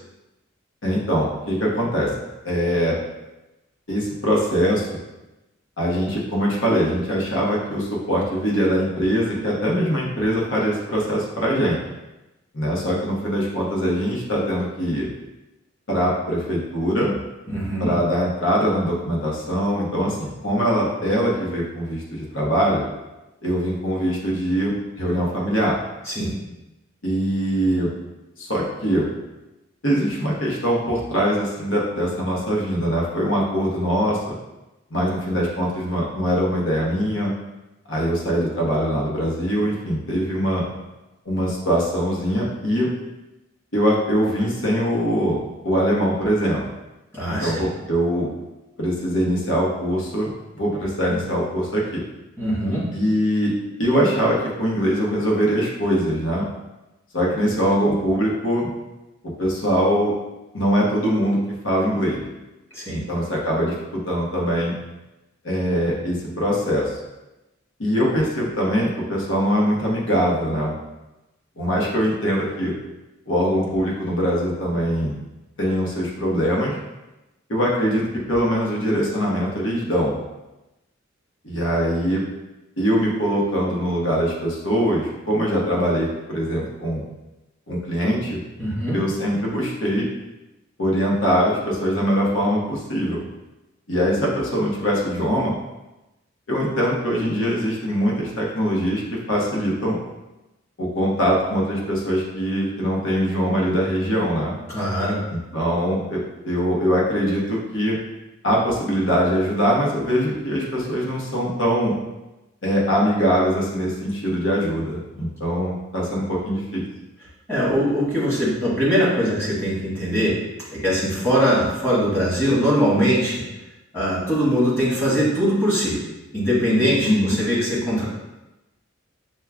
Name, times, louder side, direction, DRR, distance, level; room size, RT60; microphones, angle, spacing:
voice 1, 0.8-2.1 2.4-3.0 3.9-5.0 5.8-11.8 12.5-15.1 15.9-17.1 17.8-22.8 23.4-25.8 27.0-27.9 28.4-29.1 29.8-34.3 34.9-37.3 37.9-40.6 41.2-42.9 43.7-45.4 45.6-46.6 47.4-48.3 48.8-52.0 52.9-56.5 57.1-58.7 59.4-60.1 60.5-62.2 62.9-64.8 65.4-66.9 67.8-70.7 71.6-72.8 73.3-75.2 75.6-76.8 77.5-80.1 81.4-82.2 82.8-87.0 87.7-88.4 88.9-90.1 90.8-93.2 93.9-95.5 96.5-100.0 100.8-104.6 105.3-108.0 108.4-112.0 112.6-116.8 127.0-127.4, equal, 70° left, -4 dB, 1.0 m, -22 dB
voice 2, 17.5-18.0 26.1-26.3 47.1-47.6 52.4-52.9 62.7-63.0 88.6-89.0 104.7-105.2 117.5-120.4 120.7-123.4 123.9-126.0 126.3-128.0, equal, 15° left, -8 dB, 1.4 m, -21 dB
6.1 x 2.3 x 2.3 m, 1.0 s
head